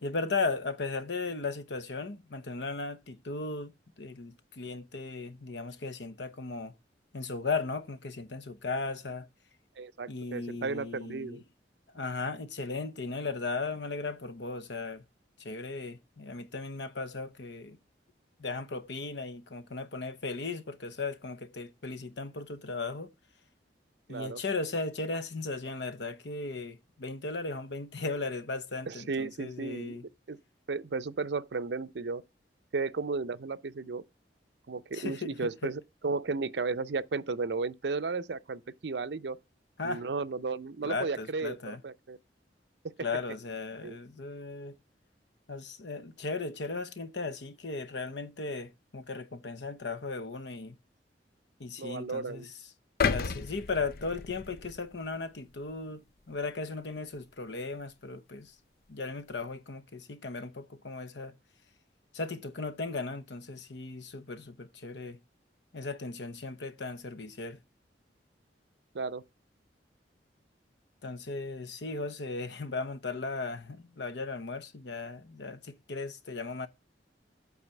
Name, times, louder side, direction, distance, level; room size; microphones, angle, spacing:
voice 1, 0.0-6.7 7.1-9.3 10.1-11.4 11.9-15.0 15.4-17.8 18.4-23.1 24.1-30.0 34.9-35.7 39.8-40.0 40.8-41.8 43.0-44.8 45.5-50.8 51.6-52.5 53.0-58.6 58.9-61.3 62.1-65.2 65.7-67.6 71.0-76.7, left 3 dB, 75° left, 0.9 m, -36 dB
voice 2, 9.8-11.4 24.1-24.4 28.9-29.9 30.3-30.4 30.7-32.2 32.7-34.0 34.7-39.4 39.8-42.2 42.8-42.9 43.8-44.0 51.8-52.5 68.9-69.2, right 4 dB, 70° right, 0.6 m, -34 dB
sound 1, 53.0-55.2 55.6-55.8, left 5 dB, 55° left, 0.6 m, -32 dB
8.4 x 4.1 x 7.1 m
head